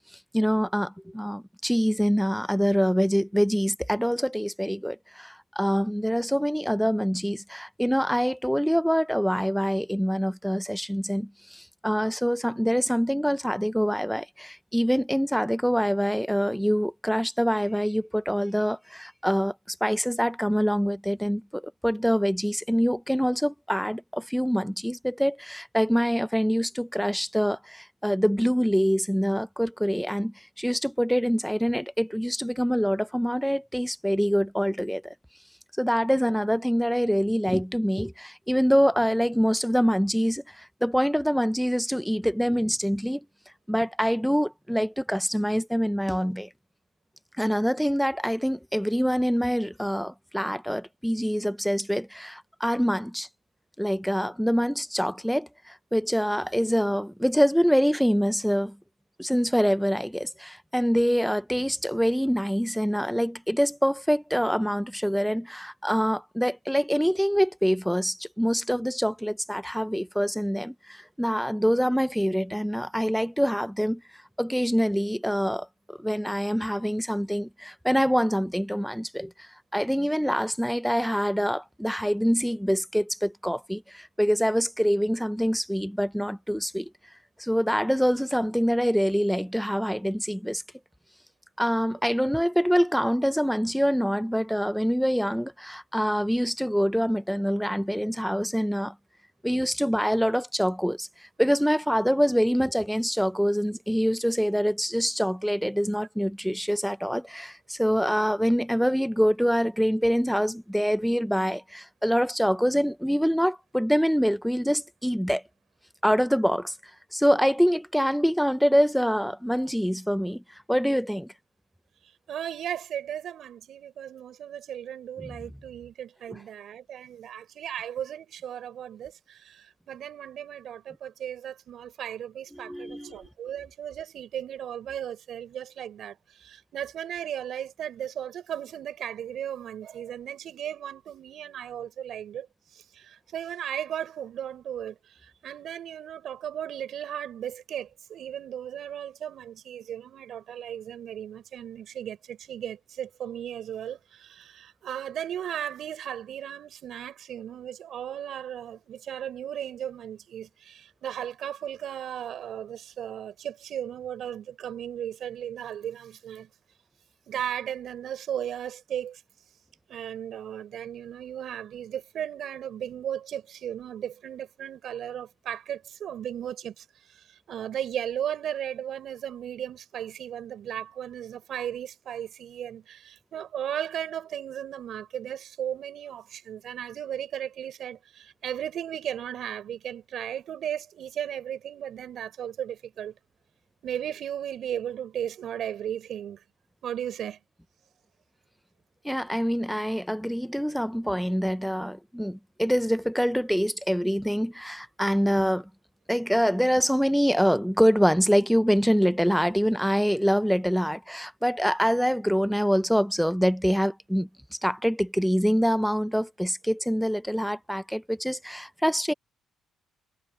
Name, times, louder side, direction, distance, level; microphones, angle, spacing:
voice 1, 0.3-19.5 19.8-35.1 35.8-43.2 43.7-46.5 47.4-53.3 53.8-58.8 59.2-74.0 74.4-86.9 87.4-90.6 91.6-98.9 99.4-101.1 101.4-115.4 116.0-116.7 117.1-120.4 120.7-121.3 125.2-125.3 126.3-126.4 132.5-133.2 199.0-205.7 206.1-219.1, equal, ahead, 0.9 m, -25 dB
voice 2, 122.3-142.5 142.7-166.5 167.3-169.2 169.9-193.1 193.8-196.4 196.8-197.4, right 10 dB, 70° right, 6.0 m, -36 dB
cardioid pair, 90°, 0 cm